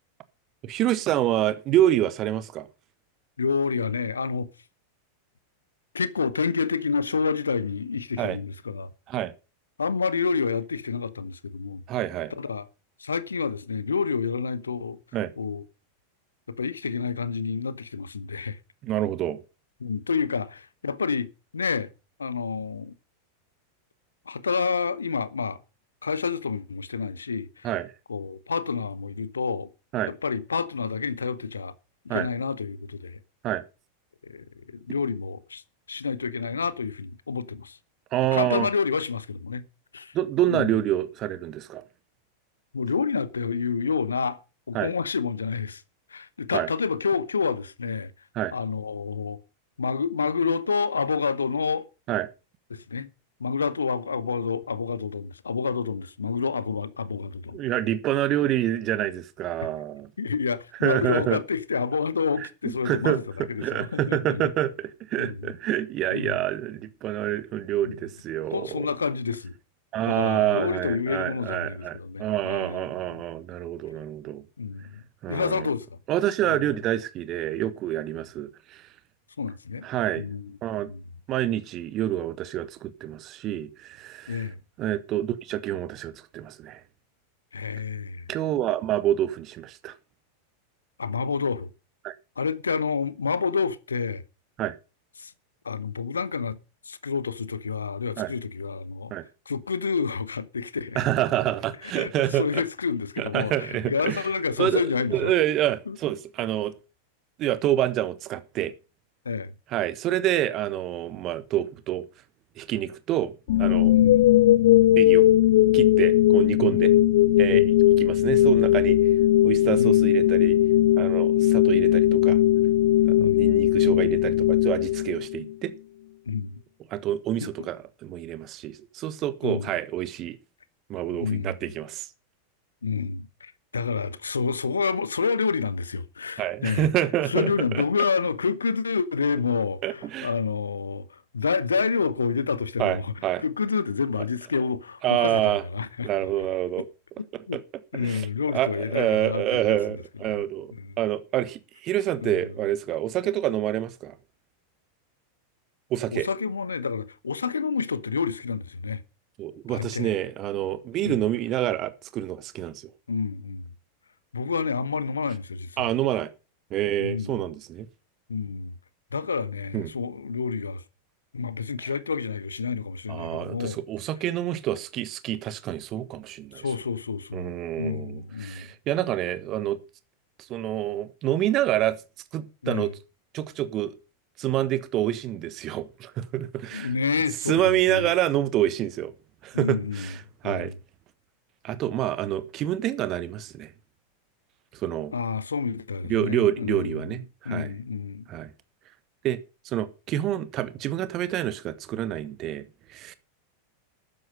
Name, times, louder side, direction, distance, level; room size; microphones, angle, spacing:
voice 1, 0.6-2.7 8.2-8.4 9.1-9.3 11.9-12.3 15.1-15.3 18.8-19.4 27.6-27.9 29.9-30.1 32.1-32.3 33.4-33.6 38.1-38.7 40.1-41.8 44.7-44.9 46.5-46.7 48.3-48.5 52.1-52.3 57.5-60.1 60.8-61.4 62.4-63.2 63.6-68.9 69.9-74.4 75.2-75.7 76.1-78.8 79.8-80.3 80.6-80.9 81.3-84.5 84.8-86.8 88.3-89.9 92.0-92.1 94.6-94.8 98.2-98.3 99.1-99.2 100.9-102.6 103.2-104.2 104.6-106.7 107.4-108.7 109.7-112.0 112.6-113.3 113.6-114.0 114.9-115.3 115.7-116.9 117.4-117.6 118.0-119.0 119.4-120.6 121.0-122.4 123.1-125.7 126.9-130.4 130.9-132.1 136.4-137.8 139.8-140.3 142.8-143.4 145.0-145.6 146.0-146.9 147.5-147.6 147.9-148.3 148.5-154.1 155.9-156.3 159.4-162.8 165.8-166.3 166.7-167.9 169.7-169.9 173.1-176.6 177.3-179.8 180.4-182.0 182.3-182.9 183.3-183.9 184.4-186.9 187.5-189.1 189.4-190.7 191.6-193.7 194.8-195.1 196.1-197.7 198.3-198.5 199.2-199.4 199.6-203.1, right 13 dB, 35° right, 1.3 m, -27 dB
voice 2, 3.4-4.5 5.9-8.9 9.8-11.8 12.3-12.7 13.0-15.0 15.4-15.6 16.6-18.6 19.8-21.9 22.2-22.9 24.3-25.6 26.0-27.7 28.1-29.7 30.1-31.7 32.0-33.2 34.2-35.6 35.9-37.8 38.3-39.6 39.9-40.1 40.5-40.8 42.7-44.4 44.7-45.8 46.1-48.1 48.5-49.4 49.8-51.9 52.7-53.1 53.4-57.6 60.2-64.5 65.2-65.5 66.1-66.4 67.8-67.9 68.5-69.5 70.1-72.8 73.1-73.2 74.6-76.0 76.5-76.7 79.4-79.9 80.2-80.6 80.9-81.0 84.3-84.6 87.5-88.3 91.0-91.7 92.4-94.2 95.2-95.3 95.6-96.6 96.8-99.1 99.5-101.0 102.0-105.3 105.9-106.0 109.2-109.5 113.9-114.2 116.6-116.8 117.5-117.8 119.7-120.0 123.2-123.5 126.3-126.6 127.4-127.5 129.4-129.7 131.1-131.5 132.8-136.9 137.3-143.1 143.4-146.1 147.5-147.6 147.9-150.0 150.3-150.4 150.8-150.9 152.2-152.5 156.1-159.0 159.7-160.1 161.0-161.2 163.1-163.7 164.3-165.9 167.0-167.3 168.3-168.7 169.1-170.8 171.3-173.8 176.5-178.7 182.6-182.9 186.7-188.1 189.5-190.1 190.4-190.7 195.1-197.2 197.4-198.3, left 5 dB, 75° left, 1.0 m, -28 dB
sound 1, 113.5-125.5, left 14 dB, 55° left, 0.6 m, -19 dB
12.5 x 9.6 x 5.3 m
figure-of-eight pair, 90°, 0 cm